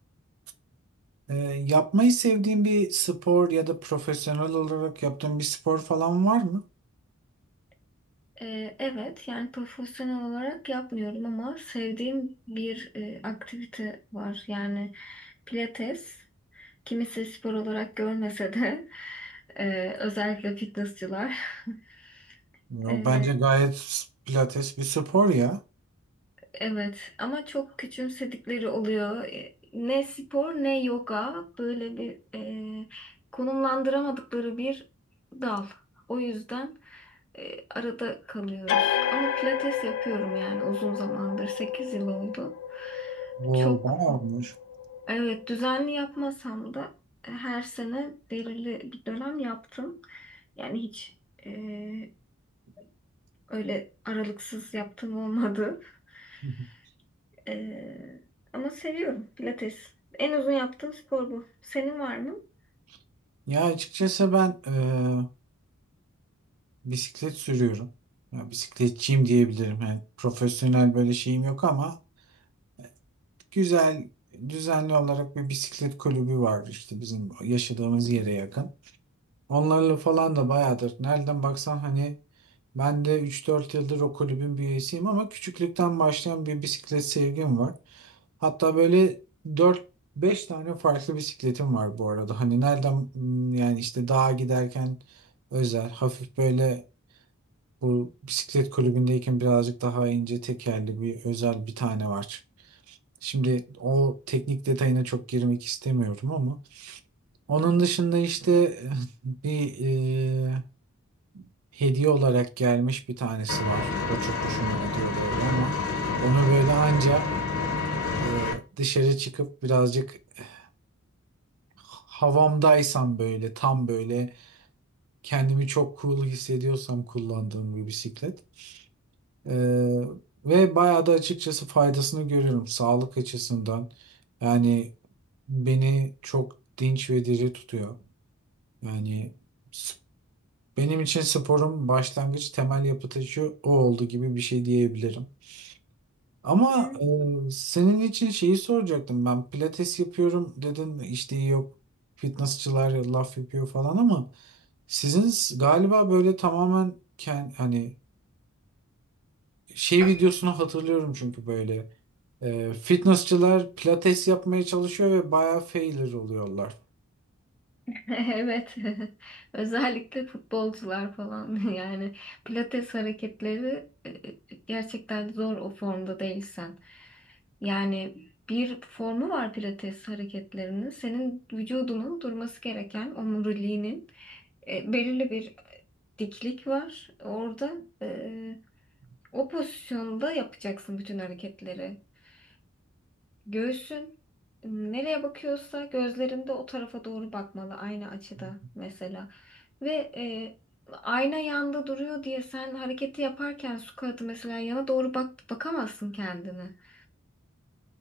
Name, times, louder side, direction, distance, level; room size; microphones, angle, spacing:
voice 1, 1.3-6.6 22.7-25.6 43.4-44.5 56.4-56.5 63.5-65.3 66.8-67.9 68.3-72.0 72.8-72.9 73.5-74.1 74.3-78.7 79.5-82.1 82.7-87.7 88.4-89.2 89.4-89.8 90.2-95.0 95.5-96.8 97.8-102.4 103.2-107.0 107.5-110.6 111.8-115.8 116.2-117.3 118.2-120.6 121.9-124.3 125.2-128.3 128.6-128.8 129.4-133.9 134.4-134.9 135.5-136.5 136.8-138.0 138.8-139.3 139.7-139.9 140.8-145.7 146.4-151.7 152.2-154.3 154.9-157.9 159.7-161.8 162.4-166.7, right 4 dB, 85° right, 0.4 m, -25 dB
voice 2, 8.4-16.2 16.5-22.4 22.9-23.3 26.5-34.8 35.3-35.8 36.1-43.8 44.1-44.2 45.1-46.9 47.2-51.1 51.4-52.1 52.8-52.9 53.5-56.7 57.5-58.2 58.5-59.9 60.2-62.4 146.8-147.0 167.9-177.2 177.6-185.5 186.2-188.6 189.3-192.0 192.2-192.4 193.5-194.1 194.6-200.5 200.9-207.0, equal, 5° left, 0.5 m, -32 dB
sound 1, 38.7-45.9, left 9 dB, 65° left, 0.3 m, -31 dB
Engine, 113.5-118.5, left 4 dB, 80° left, 0.8 m, -28 dB
sound 2, 160.0-162.8 163.2-163.4 163.9-164.0 164.3-164.4 164.6-164.7, right 2 dB, 55° right, 0.8 m, -43 dB
2.8 x 2.3 x 3.6 m
head